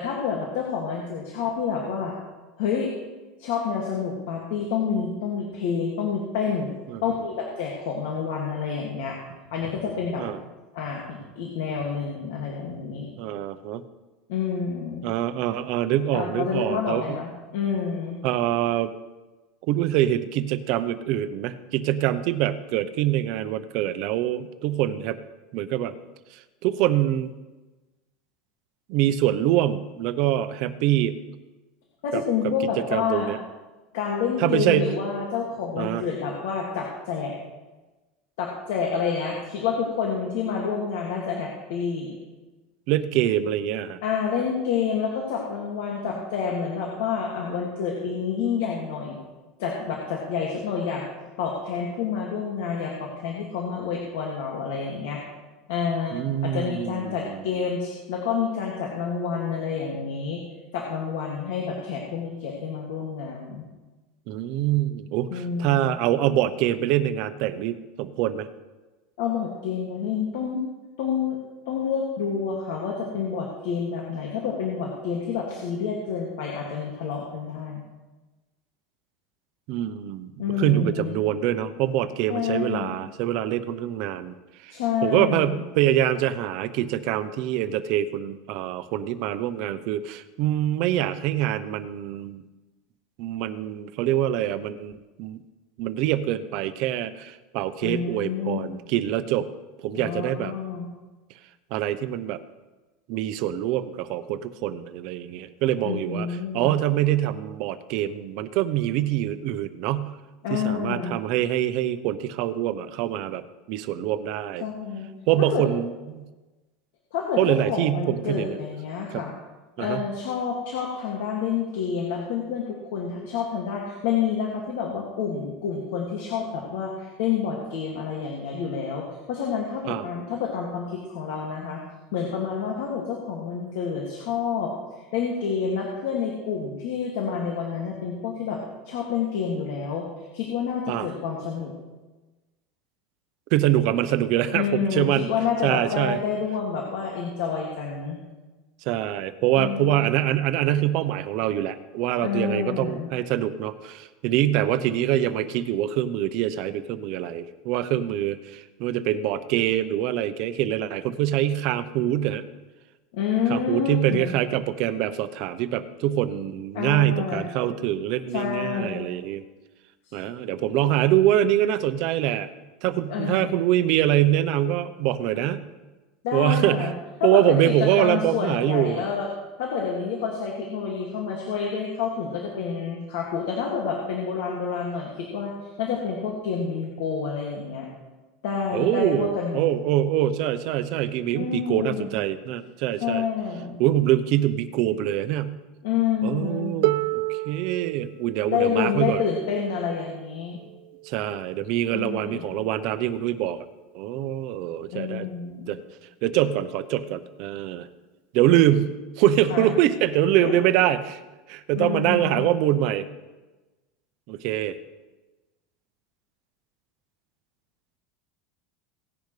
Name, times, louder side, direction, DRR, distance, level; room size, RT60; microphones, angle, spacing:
voice 1, 0.0-2.1 2.6-2.9 3.4-6.7 7.0-9.2 9.5-10.3 10.7-13.1 14.3-15.1 16.1-18.2 32.0-33.3 33.9-37.3 38.4-42.1 44.0-49.2 49.6-51.1 51.4-55.2 55.7-56.2 56.4-60.4 60.7-63.7 65.3-66.0 69.2-70.6 71.0-71.4 71.7-77.8 80.4-81.1 82.3-83.0 84.7-85.6 97.8-98.6 100.0-100.9 105.8-106.7 110.4-111.1 114.6-115.1 115.4-115.6 117.1-119.3 119.8-131.8 132.1-134.7 135.1-138.6 138.9-140.0 140.3-141.7 144.5-148.2 149.6-149.9 152.2-153.1 163.1-164.3 166.7-167.5 168.3-169.1 173.1-173.6 176.2-176.9 177.2-179.3 179.6-185.5 185.8-187.9 188.4-189.6 191.3-192.1 193.0-193.8 195.8-196.7 198.5-200.6 201.9-202.5 204.9-205.7 209.5-209.7 210.4-210.6 211.7-212.5, left 6 dB, 75° left, -1 dB, 2.2 m, -28 dB
voice 2, 13.2-13.8 15.0-17.2 18.2-19.0 19.6-25.2 25.5-25.9 26.6-27.3 28.9-31.2 32.1-32.2 32.8-33.4 34.4-34.9 35.8-36.0 42.9-44.0 56.1-57.4 64.3-68.5 79.7-84.3 84.6-84.7 85.0-92.4 93.2-95.4 95.8-99.5 99.8-100.5 101.7-102.4 103.1-110.1 110.5-113.4 113.7-114.7 115.3-116.3 117.4-118.6 119.1-119.2 119.8-120.0 129.9-130.0 140.9-141.1 143.5-145.3 145.6-146.2 148.9-162.4 163.5-169.4 170.1-172.5 172.8-175.6 176.3-176.9 177.2-179.0 188.7-193.3 193.8-195.5 196.2-199.2 201.0-203.6 203.9-205.3 205.7-205.8 206.2-207.9 208.3-211.2 211.5-213.1 214.3-214.8, right 12 dB, 50° right, 12 dB, 0.7 m, -24 dB
Harp, 196.8-202.6 203.7-203.8, right 19 dB, 70° right, 0.3 m, -32 dB
17.5 x 10.5 x 3.3 m, 1.2 s
supercardioid pair, 165°, 0 cm